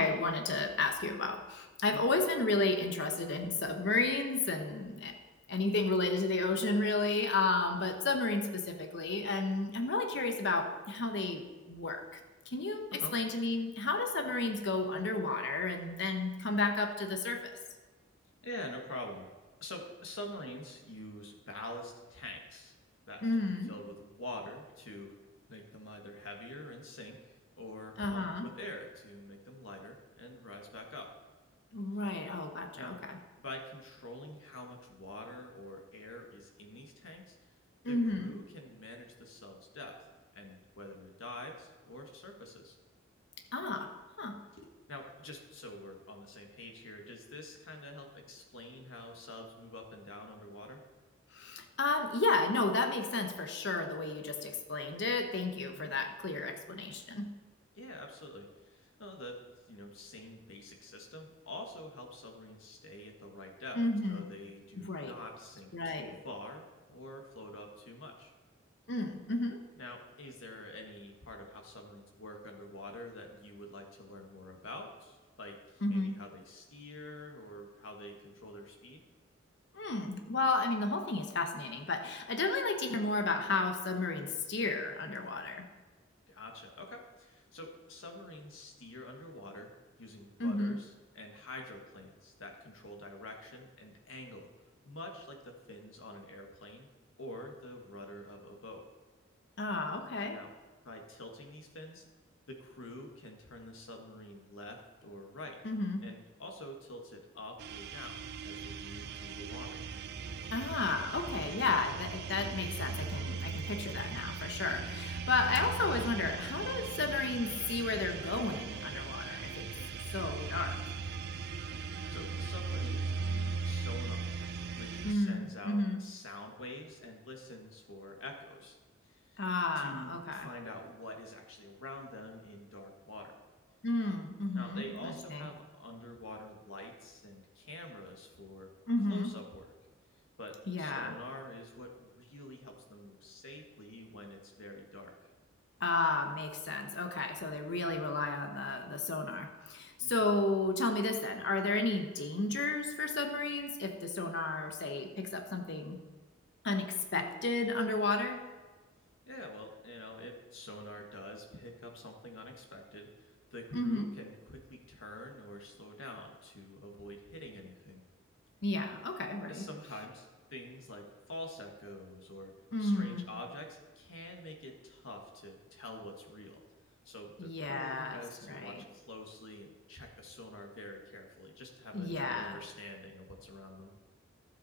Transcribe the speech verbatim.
I wanted to ask you about. I've always been really interested in submarines and anything related to the ocean, really, um, but submarines specifically, and I'm really curious about how they work. Can you explain to me, how do submarines go underwater and then come back up to the surface? Yeah, no problem. So submarines use ballast tanks that can be Mm. filled with water to make them either heavier and sink, or pumped Uh-huh. with air to make them lighter and rise back up. Right. Oh, gotcha. Now, Okay. by controlling how much water or air is in these tanks, the Mm-hmm. crew can manage the sub's depth and whether it dives or surfaces. Ah, huh. Now, just so we're on the same page here, does this kind of help explain how subs move up and down underwater? Um, yeah, no, that makes sense for sure, the way you just explained it. Thank you for that clear explanation. Yeah, absolutely. No, the you know same basic system also helps submarines stay at the right depth, so Mm-hmm. they do Right. not sink too Right. far or float up too much. Mm-hmm. Now, is there any part of how submarines work underwater that you would like to learn more about? Like maybe Mm-hmm. how they steer or how they control their speed? Hmm. Well, I mean, the whole thing is fascinating, but I'd definitely like to hear more about how submarines steer underwater. Gotcha. Okay. So submarines steer underwater using Mm-hmm. rudders and hydroplanes that control direction and angle, much like the fins on an airplane or the rudder of a boat. Ah, okay. Now, by tilting these fins, the crew can turn the submarine left or right, Mm-hmm. and also tilt it up or down as they move through the water. Ah, okay, yeah, that, that makes sense. I can I can picture that now for sure. But I also always wonder, how do submarines see where they're going underwater if it's so dark? So submarines use sonar, which Mm, sends out mm-hmm. sound waves and listens for echoes to Ah, okay. find out what is actually around them in dark water. Mm, Now, they mm-hmm. I also have see. underwater lights and cameras for close Mm-hmm. up work, but Yeah. sonar is what really helps them move safely when it's very dark. Ah, makes sense. Okay, so they really rely on the, the sonar. Mhm. So tell me this then, are there any dangers for submarines if the sonar, say, picks up something unexpected underwater? Yeah, well, you know, if sonar does pick up something unexpected, the crew can Mm-hmm. quickly turn or slow down to avoid hitting anything. Yeah, okay, And right. sometimes things like false echoes or strange Mm-hmm. objects can make it tough to tell what's real. So the crew has Yes, to watch right. closely and check the sonar very carefully just to have a general Yeah. understanding of what's around them.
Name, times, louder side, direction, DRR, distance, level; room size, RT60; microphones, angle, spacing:
voice 1, 0.0-5.1 5.5-12.2 12.5-17.5 23.2-23.7 28.0-28.5 31.7-33.1 37.8-38.3 43.5-43.9 44.2-44.4 51.3-57.3 63.8-64.3 64.8-65.1 65.7-66.2 68.9-69.6 75.8-76.2 79.7-85.7 90.4-90.8 99.6-100.4 105.6-106.1 110.5-119.6 120.1-120.7 125.0-126.0 129.4-130.5 133.8-135.5 138.9-139.3 140.7-141.1 145.8-156.0 156.6-158.4 163.7-164.1 168.6-169.7 172.7-173.2 177.4-178.2 178.5-178.8 181.9-182.6, left 3 dB, 60° left, 5 dB, 1.0 m, -33 dB
voice 2, 18.4-19.3 19.6-22.7 23.1-25.2 25.5-31.1 32.7-33.0 33.4-37.4 37.8-40.0 40.3-42.8 44.5-50.8 55.7-55.9 57.7-59.4 59.7-63.8 64.1-68.3 69.8-79.0 86.3-89.7 90.0-94.5 94.8-96.9 97.2-98.9 100.3-100.5 100.8-102.0 102.5-105.6 106.0-109.8 114.7-115.0 122.1-124.3 124.7-128.8 129.0-129.4 129.8-133.3 134.5-138.7 139.1-139.7 140.4-145.1 150.0-150.3 159.3-168.0 169.5-172.5 172.8-176.6 177.0-183.9, left 1 dB, 85° left, 3 dB, 1.6 m, -47 dB
sound 1, 107.6-125.1, right 5 dB, 55° right, 0.5 m, -39 dB
12.5 x 7.6 x 4.1 m, 1.3 s
head